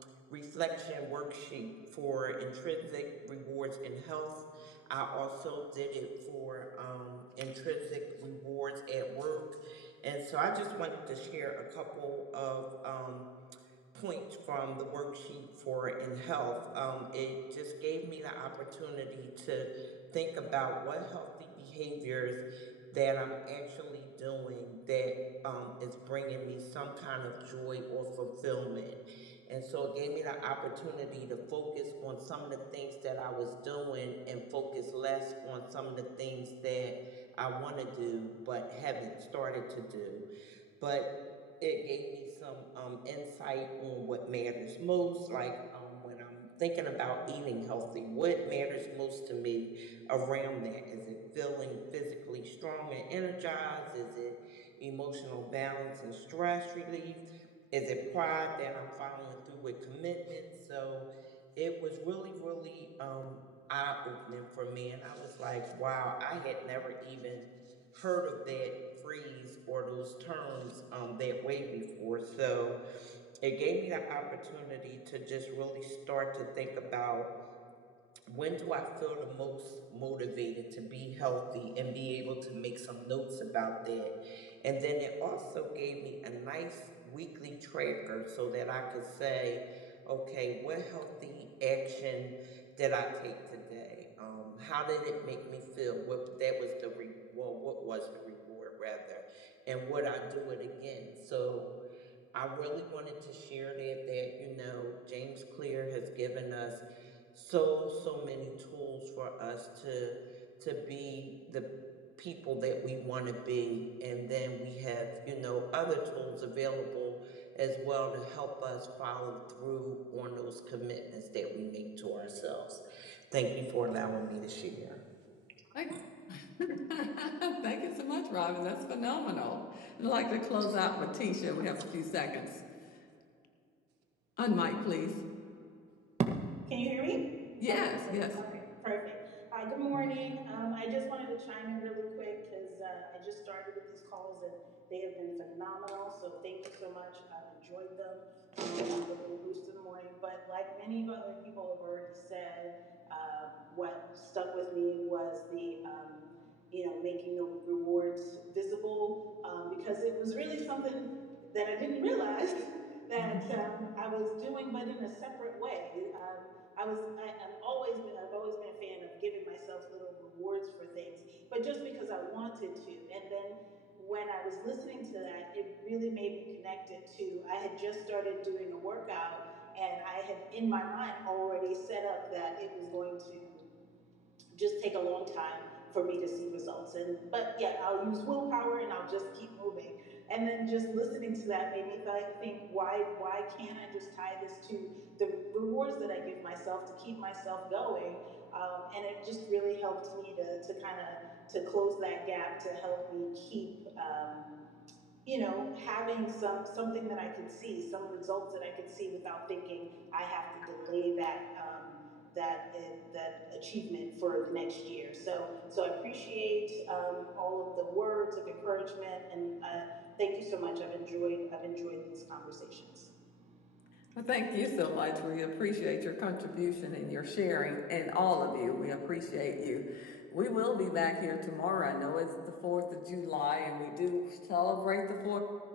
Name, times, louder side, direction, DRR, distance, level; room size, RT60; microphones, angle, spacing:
voice 1, 0.3-13.2 13.9-25.1 25.4-41.0 41.6-57.4 57.7-61.1 61.6-63.4 63.7-67.5 67.9-68.7 69.0-77.3 78.3-111.6 112.2-125.0 139.9-140.1, right 6 dB, 90° right, 4 dB, 1.3 m, -38 dB
voice 2, 126.7-132.5 134.4-135.2 137.6-138.3 163.2-163.6 224.2-235.4, left 5 dB, 60° left, 6 dB, 1.4 m, -34 dB
voice 3, 136.6-137.3 137.7-137.8 138.4-144.6 144.9-148.3 148.5-152.8 153.1-156.2 156.7-166.5 166.8-173.6 174.0-179.4 179.7-183.7 184.4-212.0 212.3-224.2, right 4 dB, 40° right, 3 dB, 1.7 m, -38 dB
18.5 x 14.5 x 3.0 m, 2.4 s
cardioid pair, 110°, 17 cm